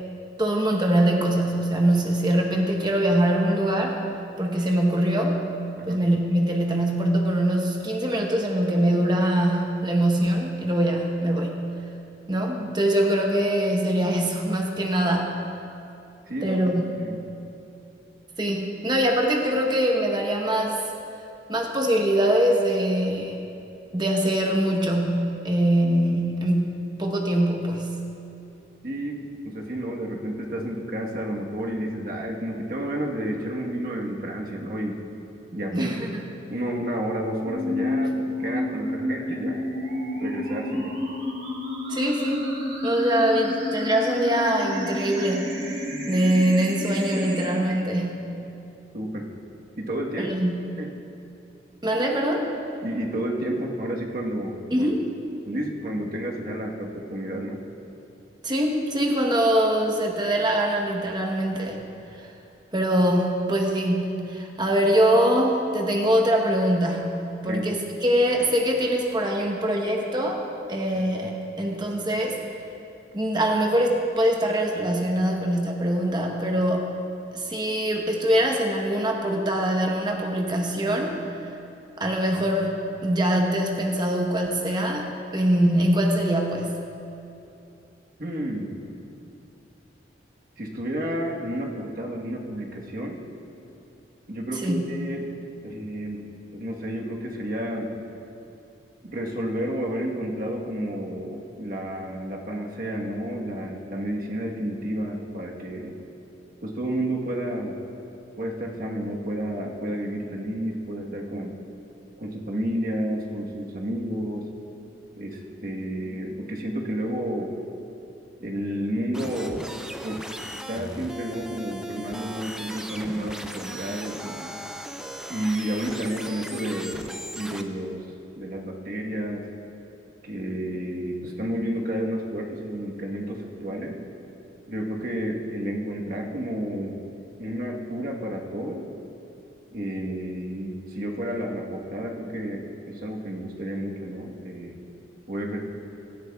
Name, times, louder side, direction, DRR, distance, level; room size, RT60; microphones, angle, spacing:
voice 1, 0.4-4.0 4.4-5.4 5.9-11.7 12.3-15.3 16.4-17.2 18.4-20.8 21.5-23.4 23.9-27.9 35.7-36.2 41.9-42.5 42.8-45.5 46.1-48.3 50.2-50.6 51.8-52.5 54.7-55.0 58.4-61.8 62.2-62.3 62.7-70.4 70.7-72.4 73.1-76.9 77.3-81.3 82.0-82.7 83.0-86.7 94.6-94.8, right 1 dB, 25° right, 1 dB, 0.9 m, -23 dB
voice 2, 16.3-17.2 28.8-35.0 35.5-35.9 36.5-38.1 38.4-39.6 40.2-40.9 45.9-46.1 48.9-49.2 49.8-50.3 50.8-50.9 52.8-54.9 55.4-57.6 67.4-67.6 88.2-88.8 90.6-93.2 94.3-95.3 95.6-96.2 96.5-97.9 99.0-106.0 106.6-107.8 108.4-111.5 112.2-114.5 115.1-117.5 118.4-119.8 120.0-120.2 120.7-124.5 125.3-127.0 127.3-128.1 128.3-129.4 130.2-134.0 134.7-137.0 137.4-138.8 139.7-144.8 145.3-145.6, right 1 dB, 50° right, -1 dB, 1.2 m, -31 dB
sound 1, 37.5-47.5, left 1 dB, 65° right, 2.1 m, -30 dB
sound 2, 119.1-127.6, equal, 5° right, 0.3 m, -37 dB
17.0 x 12.5 x 2.3 m, 2.7 s
head